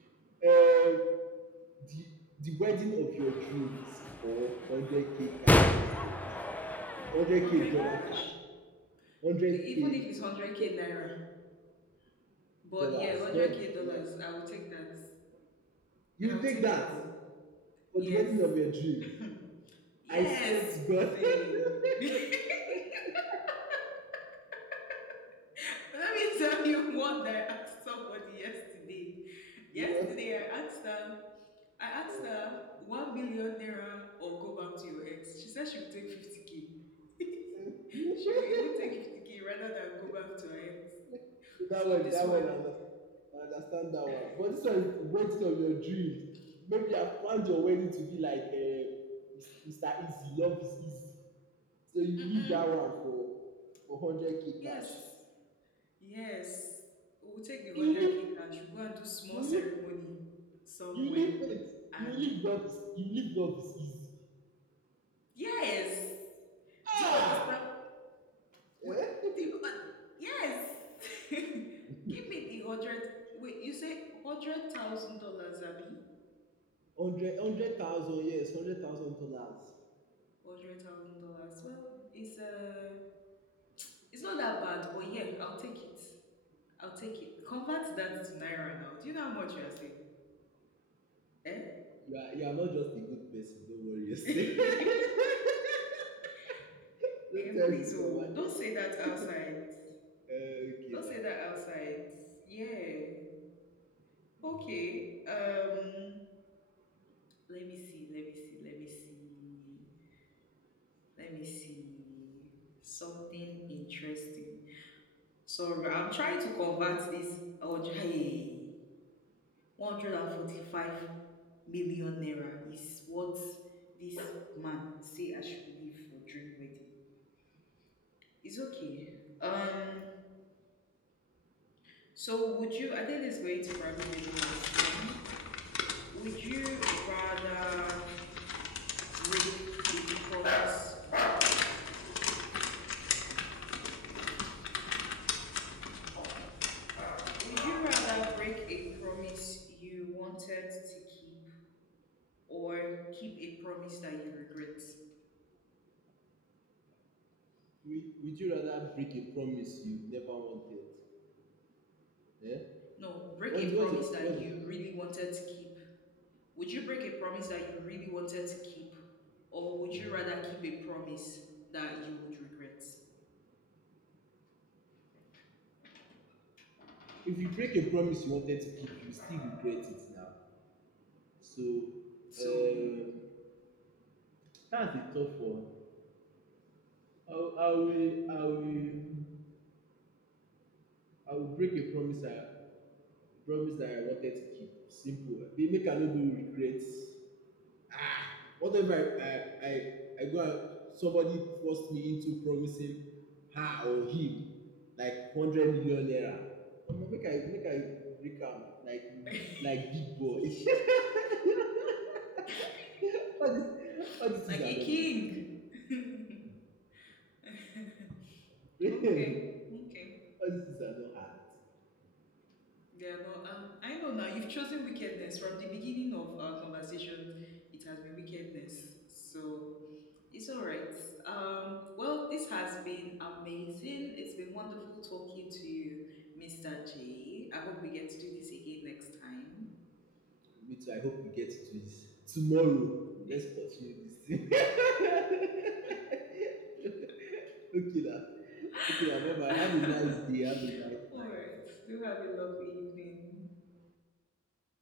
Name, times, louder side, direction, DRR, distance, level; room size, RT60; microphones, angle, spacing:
voice 1, 0.4-1.0 1.8-2.1 2.4-6.2 7.1-8.3 9.2-9.9 12.8-13.5 13.8-14.0 16.2-16.9 17.9-19.1 20.1-22.2 22.7-22.8 23.1-23.2 29.7-30.1 32.1-32.3 37.5-38.9 41.1-41.2 41.6-42.7 43.3-46.2 46.6-48.9 49.3-51.0 51.9-53.3 53.9-55.0 57.7-58.2 59.3-59.6 60.9-61.7 62.0-64.0 66.8-67.5 68.8-69.5 72.1-72.2 77.0-79.6 92.1-96.6 97.0-98.5 100.3-101.2 102.8-102.9 157.8-160.8 162.4-162.6 163.5-164.4 177.3-180.3 181.4-182.0 182.4-183.2 184.7-185.7 187.3-189.2 191.3-192.5 193.5-197.1 197.9-199.9 200.2-200.6 200.9-203.0 203.5-204.4 205.0-206.4 206.9-209.3 209.6-212.7 213.0-215.0 218.8-219.4 220.4-221.3 240.6-243.0 243.3-248.7 249.0-251.4, right 3 dB, 40° right, 5 dB, 0.6 m, -33 dB
sound 1, 3.2-8.2, left 1 dB, 10° left, 0.5 m, -32 dB
voice 2, 7.4-8.3 9.0-9.1 9.5-11.1 12.6-14.9 16.2-17.1 18.0-18.3 19.0-19.4 20.0-20.6 21.1-24.3 24.5-25.2 25.6-31.1 31.8-36.7 37.2-37.4 37.9-40.8 41.4-41.6 41.8-42.5 44.1-44.3 49.4-49.7 52.2-52.6 54.6-54.9 56.0-56.7 57.2-60.2 60.7-61.4 61.9-62.2 65.4-66.1 66.9-67.7 68.8-69.0 69.4-69.8 70.2-71.8 72.1-73.1 73.3-76.0 80.4-83.0 83.8-86.1 86.8-90.0 91.4-91.7 94.2-94.8 96.3-96.6 97.4-99.6 100.9-102.1 102.5-103.3 104.4-106.3 107.5-109.8 111.2-112.5 112.8-115.0 115.5-118.7 119.8-121.1 121.7-123.6 124.0-126.9 128.4-129.1 129.4-130.1 131.8-135.2 136.1-138.1 139.0-142.6 142.9-143.0 144.0-145.4 145.7-151.4 152.5-154.9 163.0-165.9 166.6-169.0 169.5-171.4 171.7-173.0 175.3-175.4 175.8-176.2 176.6-177.6 178.8-179.9 182.3-183.0 187.9-188.1 209.3-209.8 210.5-210.7 212.5-213.0 214.0-216.4 216.9-218.5 218.9-219.4 219.7-220.2 222.9-229.7 230.3-238.9 239.2-239.7 243.2-243.3 248.7-250.2 250.4-250.9 251.1-253.4, left 2 dB, 40° left, 2 dB, 2.0 m, -40 dB
sound 2, 133.7-149.4, left 6 dB, 60° left, 1.1 m, -38 dB
12.5 x 9.6 x 5.9 m, 1.5 s
head